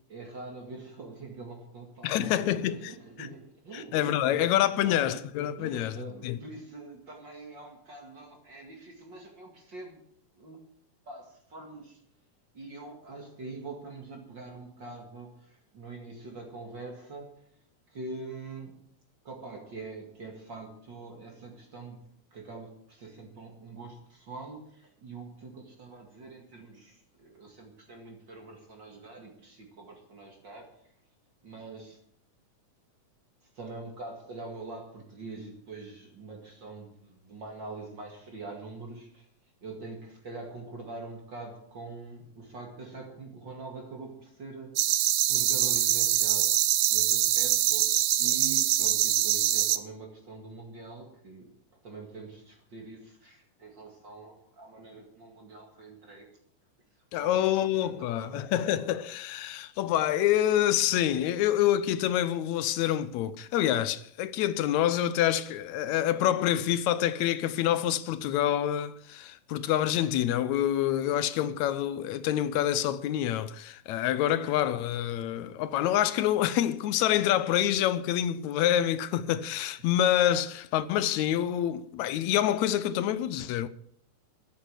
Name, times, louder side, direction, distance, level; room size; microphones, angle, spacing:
voice 1, 0.1-4.4 4.7-5.2 5.6-10.0 10.4-10.6 11.1-12.0 12.5-17.3 17.9-18.8 19.2-22.0 22.3-30.7 31.4-32.0 33.6-39.2 39.6-44.8 45.3-46.5 46.9-47.9 48.2-51.5 51.8-56.3 57.2-58.5, right 3 dB, 40° right, 2.5 m, -44 dB
voice 2, 2.0-2.9 3.2-3.3 3.7-6.4 57.1-83.7, left 11 dB, 75° left, 1.8 m, -27 dB
sound 1, 44.8-49.8, right 13 dB, 75° right, 1.5 m, -24 dB
13.0 x 8.4 x 8.1 m
omnidirectional pair, 3.6 m